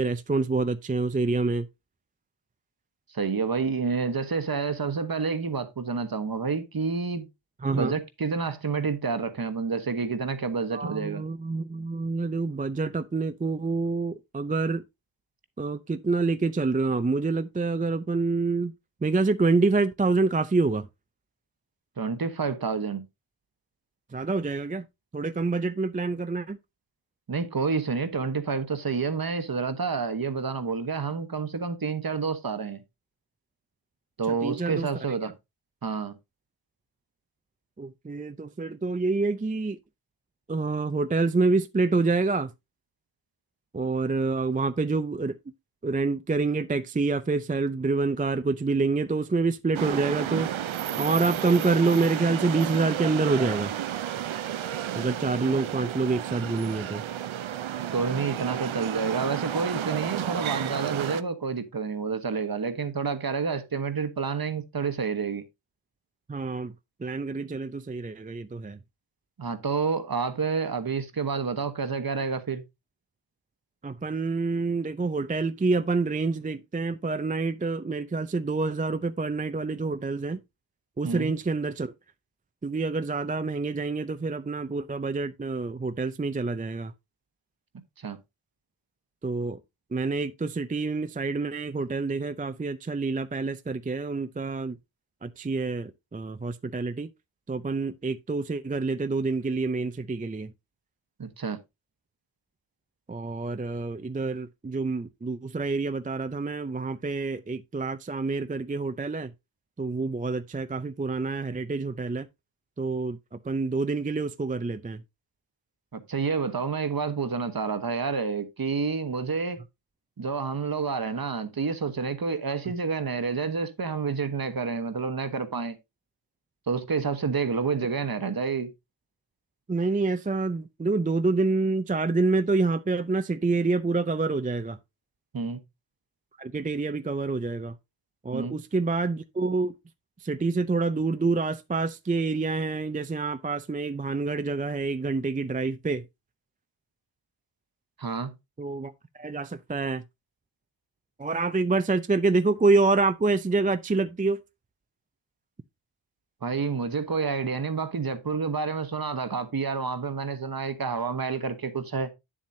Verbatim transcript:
Restaurants बहुत अच्छे हैं उस एरिया में। सही है भाई। ए, जैसे से- सबसे पहले एक ही बात पूछना चाहूंगा भाई कि हाँ हाँ। बजट कितना एस्टिमेटेड तैयार रखें अपन, जैसे कि कितना क्या बजट हो जाएगा। आ, यार देखो बजट अपने को अगर आ, कितना लेके चल रहे हो आप, मुझे लगता है अगर अपन, मेरे ख्याल से ट्वेंटी फाइव थाउजेंड काफ़ी होगा। Twenty five thousand. ज़्यादा हो जाएगा क्या? थोड़े कम बजट में प्लान करना है। नहीं कोई इशू नहीं, ट्वेंटी फाइव तो सही है। मैं ये सोच रहा था, ये बताना भूल गया, हम कम से कम तीन चार दोस्त आ रहे हैं, तो अच्छा, तीन उसके चार हिसाब दोस्त आ से रहे हैं बता। क्या? हाँ। ओके, तो फिर तो यही है कि होटल्स में भी स्प्लिट हो जाएगा, और वहाँ पे जो रेंट करेंगे टैक्सी या फिर सेल्फ ड्रिवन कार कुछ भी लेंगे तो उसमें भी स्प्लिट हो जाएगा। तो और आप कम कर लो, मेरे ख्याल से बीस हज़ार के अंदर हो जाएगा अगर चार लोग पांच लोग एक साथ घूमेंगे तो। कोई नहीं, इतना तो चल जाएगा वैसे, कोई इशू नहीं है। थोड़ा बहुत ज्यादा हो जाएगा कोई दिक्कत नहीं, वो तो चलेगा, लेकिन थोड़ा क्या रहेगा, एस्टिमेटेड प्लानिंग थोड़ी सही रहेगी। हाँ, प्लान करके चले तो सही रहेगा, ये तो है। हाँ तो आप अभी इसके बाद बताओ कैसा क्या रहेगा फिर। अपन देखो होटल की अपन रेंज देखते हैं पर नाइट, मेरे ख्याल से दो हज़ार रुपये पर नाइट वाले जो होटल्स हैं उस हम्म। रेंज के अंदर चलते हैं। क्योंकि अगर ज़्यादा महंगे जाएंगे तो फिर अपना पूरा बजट होटल्स में ही चला जाएगा। अच्छा। तो मैंने एक तो सिटी साइड में एक होटल देखा है काफ़ी अच्छा, लीला पैलेस करके है उनका, अच्छी है हॉस्पिटैलिटी। तो अपन एक तो उसे कर लेते दो दिन के लिए मेन सिटी के लिए। अच्छा। और अ, इधर जो म- दूसरा एरिया बता रहा था मैं, वहाँ पे एक क्लार्क्स आमेर करके होटल है, तो वो बहुत अच्छा है, काफ़ी पुराना है, हेरिटेज होटल है। तो अपन दो दिन के लिए उसको कर लेते हैं। अच्छा ये बताओ, मैं एक बात पूछना चाह रहा था यार, कि मुझे, जो हम लोग आ रहे हैं ना, तो ये सोच रहे हैं कोई ऐसी जगह नहीं रह जाए जिस पे हम विजिट नहीं करें, मतलब नहीं कर पाए। तो उसके हिसाब से देख लो कोई जगह नहीं रह जाए। नहीं नहीं, ऐसा देखो, दो दो दिन चार दिन में तो यहाँ पे अपना सिटी एरिया पूरा कवर हो जाएगा, हम्म। मार्केट एरिया भी कवर हो जाएगा। और हम्म। उसके बाद जो सिटी से थोड़ा दूर दूर आसपास के एरिया हैं, जैसे यहाँ पास में एक भानगढ़ जगह है एक घंटे की ड्राइव पे, हाँ। तो वहाँ जाया जा सकता है। और आप एक बार सर्च करके देखो कोई और आपको ऐसी जगह अच्छी लगती हो। भाई मुझे कोई आइडिया नहीं, बाकी जयपुर के बारे में सुना था काफी यार, वहां पे मैंने सुना है कि हवा महल करके कुछ है।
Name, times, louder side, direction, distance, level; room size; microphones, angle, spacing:
voice 1, 0.0-1.7 7.6-7.9 10.7-14.8 15.6-18.7 19.0-20.9 24.1-24.9 25.1-26.6 34.3-35.2 37.8-39.8 40.5-42.5 43.7-45.4 45.8-50.5 51.0-53.7 54.9-57.0 66.3-66.7 67.0-68.8 73.8-80.4 81.0-81.9 82.6-86.9 89.2-89.6 89.9-94.8 95.2-97.1 97.5-100.5 103.1-109.3 109.8-112.3 112.8-113.2 113.4-115.0 129.7-134.8 136.4-137.7 138.2-139.7 140.2-146.0 148.6-148.9 149.2-150.0 151.2-154.4, right 3 dB, 20° right, 0.4 m, -27 dB
voice 2, 3.1-7.3 7.8-11.2 22.0-23.0 27.3-32.8 34.2-35.3 35.8-36.2 57.9-65.4 69.4-72.6 81.0-81.3 88.0-88.2 101.2-101.6 115.9-119.6 120.2-125.8 126.7-128.7 135.3-135.6 138.3-138.5 148.0-148.3 156.4-162.1, right 5 dB, 45° right, 1.1 m, -29 dB
City Street Weekend, 49.7-61.2, right 10 dB, 70° right, 0.6 m, -32 dB
9.1 x 7.4 x 2.7 m
wide cardioid pair, 115°, 49 cm